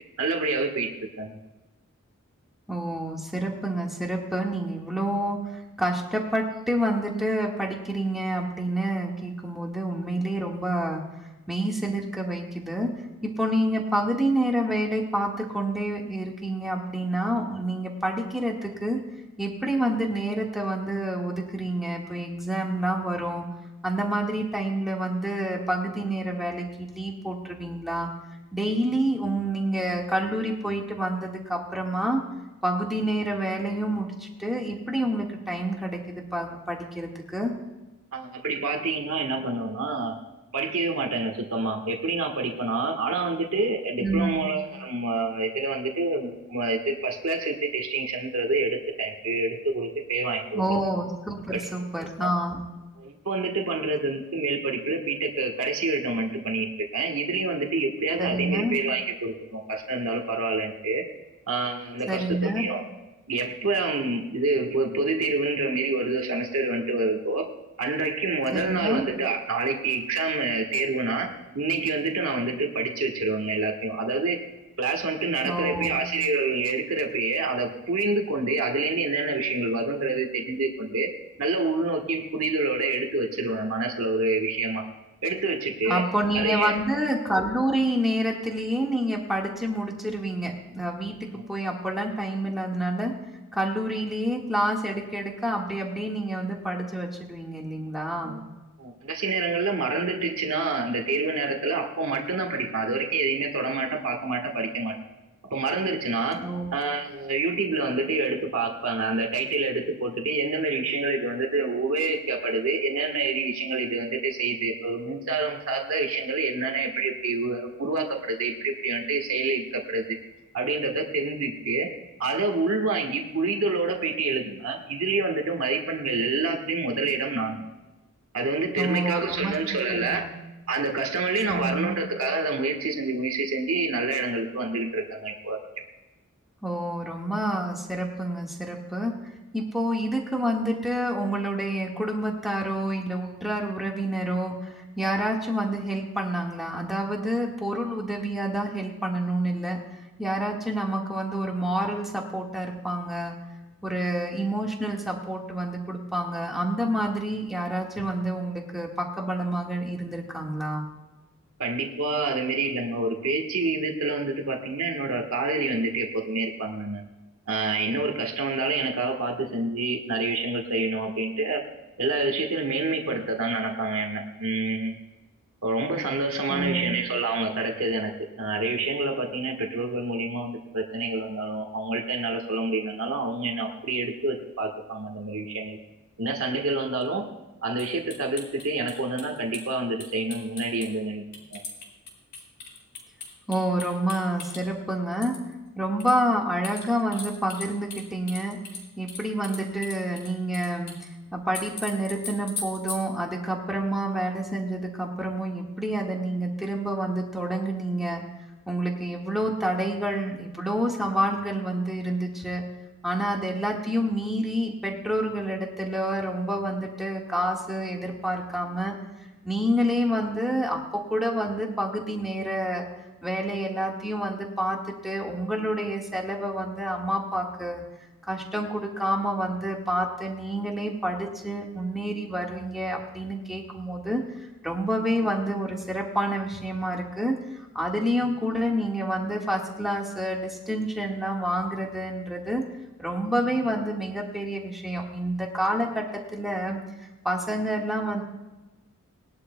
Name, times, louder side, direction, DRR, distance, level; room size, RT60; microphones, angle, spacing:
voice 1, 0.2-1.3 38.1-40.2 40.5-50.6 51.5-51.6 52.2-52.3 53.0-61.0 61.5-62.8 63.3-67.5 67.8-74.5 74.8-81.1 81.4-84.8 85.2-86.0 86.3-86.8 91.3-91.5 98.2-98.4 98.8-105.0 105.4-106.4 106.7-120.2 120.5-121.9 122.2-127.7 128.3-130.3 130.7-135.6 161.6-167.0 167.5-171.6 172.0-174.9 175.6-185.8 186.2-187.3 187.6-191.2 191.5-191.6, right 3 dB, 80° right, 4 dB, 1.5 m, -27 dB
voice 2, 2.7-11.0 11.5-12.9 13.2-19.0 19.4-23.5 23.8-28.1 28.5-32.2 32.6-37.5 44.0-44.5 50.5-52.6 58.2-58.8 62.1-62.6 68.5-69.1 75.4-76.0 85.9-93.1 93.5-98.3 106.4-106.7 128.8-130.3 131.5-132.0 136.6-139.1 139.5-149.8 150.2-153.3 153.8-160.9 176.5-177.0 193.5-195.4 195.8-198.6 199.0-200.9 201.3-208.2 208.7-212.6 213.0-219.0 219.4-222.8 223.2-227.8 228.3-242.6 243.0-248.2, right 1 dB, ahead, -1 dB, 1.6 m, -28 dB
sound 1, 187.8-189.6 190.0-190.9 191.3-194.6 195.1-195.5 196.0-196.2 196.6-198.0 198.3-201.1 201.5-203.0, left 4 dB, 50° left, 4.7 m, -37 dB
20.5 x 12.0 x 2.3 m, 1.1 s
head